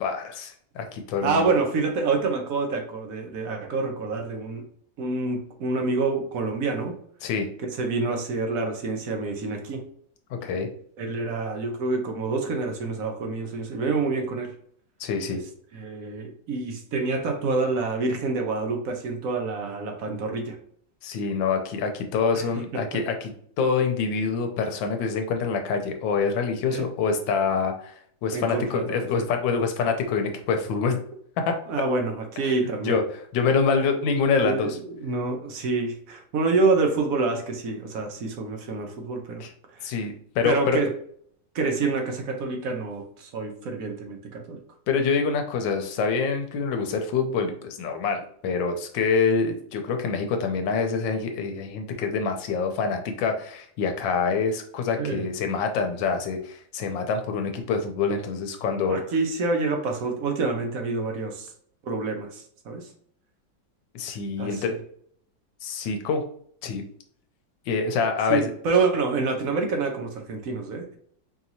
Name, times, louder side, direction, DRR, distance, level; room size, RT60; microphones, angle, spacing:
voice 1, 0.0-1.6 7.2-7.5 10.4-10.7 15.0-15.4 21.0-23.3 23.6-28.0 28.2-31.0 31.5-31.6 32.4-32.5 32.8-33.0 33.3-34.8 39.4-39.5 39.8-40.8 44.9-59.0 63.9-64.7 65.6-66.2 66.6-66.8 67.7-68.5, left 5 dB, 90° left, 5 dB, 1.4 m, -26 dB
voice 2, 1.2-4.7 5.0-7.0 7.7-9.8 11.0-14.5 15.3-15.4 15.7-20.6 22.3-22.8 26.7-26.9 28.3-29.1 31.7-33.0 34.4-39.4 39.7-39.9 40.4-40.9 41.5-44.6 55.0-55.2 58.9-61.5 61.8-62.9 64.4-64.8 68.3-71.0, right 3 dB, 65° right, 4 dB, 0.9 m, -27 dB
4.6 x 2.8 x 2.7 m, 0.63 s
omnidirectional pair, 2.0 m